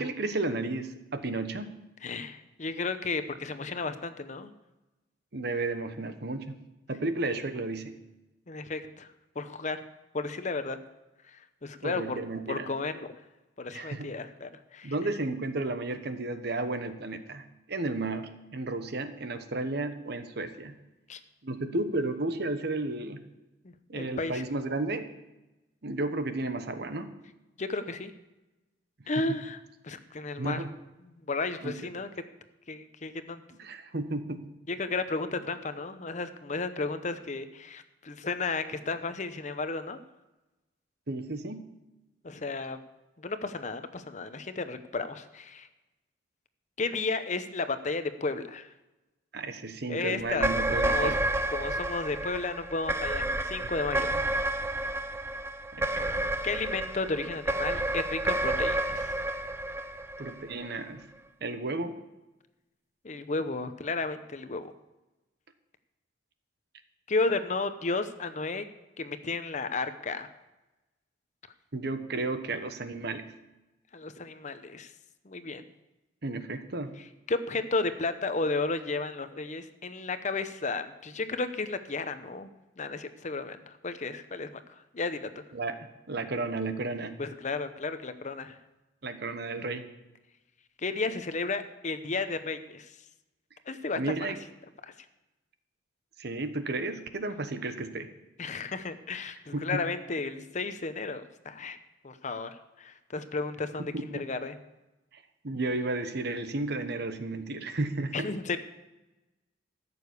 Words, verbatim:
¿Qué le crece la nariz a Pinocho? Yo creo que porque se emociona bastante, ¿no? Debe de emocionarse mucho. La película de Shrek lo dice. En efecto, por jugar, por decir la verdad. Pues claro, por, por comer, por decir mentiras, claro. ¿Dónde se encuentra la mayor cantidad de agua en el planeta? ¿En el mar, en Rusia, en Australia o en Suecia? No sé tú, pero Rusia, al ser el, el, el país. país más grande, yo creo que tiene más agua, ¿no? Yo creo que sí. Pues en el mar, por rayos, pues sí, ¿no? ¿Qué, qué, qué, qué tonto? Yo creo que era pregunta trampa, ¿no? Esas, como esas preguntas que pues, suena que está fácil, sin embargo, ¿no? Sí, sí, sí. O sea, pues no pasa nada, no pasa nada. La gente lo recuperamos. ¿Qué día es la batalla de Puebla? Ah, ese cinco de mayo. Esta, como, como somos de Puebla, no podemos fallar. cinco de mayo. ¿Qué alimento de origen animal es rico en proteínas? Proteínas. ¿El huevo? El huevo, claramente el huevo. ¿Qué ordenó Dios a Noé que metiera en la arca? Yo creo que a los animales. A los animales, muy bien. En efecto. ¿Qué objeto de plata o de oro llevan los reyes en la cabeza? Pues yo creo que es la tiara, ¿no? Nada, no es cierto, seguramente. ¿Cuál que es? ¿Cuál es, Marco? Ya dilo tú. La, la corona, la corona. Pues claro, claro que la corona. La corona del rey. ¿Qué día se celebra el Día de Reyes? Este va a estar fácil. Sí, ¿tú crees? ¿Qué tan fácil crees que esté? Pues claramente el seis de enero. Por favor. Estas preguntas son de kindergarten. Yo iba a decir el cinco de enero sin mentir. Sí.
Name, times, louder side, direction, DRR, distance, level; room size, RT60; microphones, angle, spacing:
voice 1, 0.0-1.8 5.3-6.6 6.9-7.9 11.8-12.7 13.7-14.1 14.8-17.4 17.7-20.7 21.4-23.2 23.9-25.1 25.8-27.1 30.4-30.7 31.6-31.7 33.6-34.4 41.1-41.7 49.3-51.3 55.7-56.2 60.2-61.0 61.4-61.9 71.7-73.3 76.2-76.9 85.5-87.2 89.0-89.8 94.0-94.4 96.2-98.1 99.5-99.8 104.1-104.2 105.1-108.3, right 2 dB, 60° right, 9 dB, 1.1 m, -33 dB
voice 2, 2.0-4.5 8.5-9.1 9.4-9.8 10.1-10.8 11.3-12.2 12.5-13.1 13.6-14.9 21.1-21.2 23.6-24.4 27.6-28.1 29.1-30.6 31.1-32.1 32.7-33.4 34.7-40.0 42.2-42.8 43.2-45.7 46.8-48.7 49.9-50.5 50.8-51.1 51.5-54.2 56.4-59.2 63.0-64.7 67.1-68.7 69.0-70.3 73.9-74.9 75.2-75.6 77.3-82.5 82.8-85.4 87.2-88.6 90.8-92.9 93.7-94.0 94.8-94.9 98.4-101.8 102.0-104.6 108.1-108.6, left 3 dB, 40° left, 10 dB, 0.8 m, -33 dB
sound 1, 50.3-60.8, right 1 dB, 15° right, 0.6 m, -30 dB
14.0 x 6.9 x 8.3 m, 1.0 s
head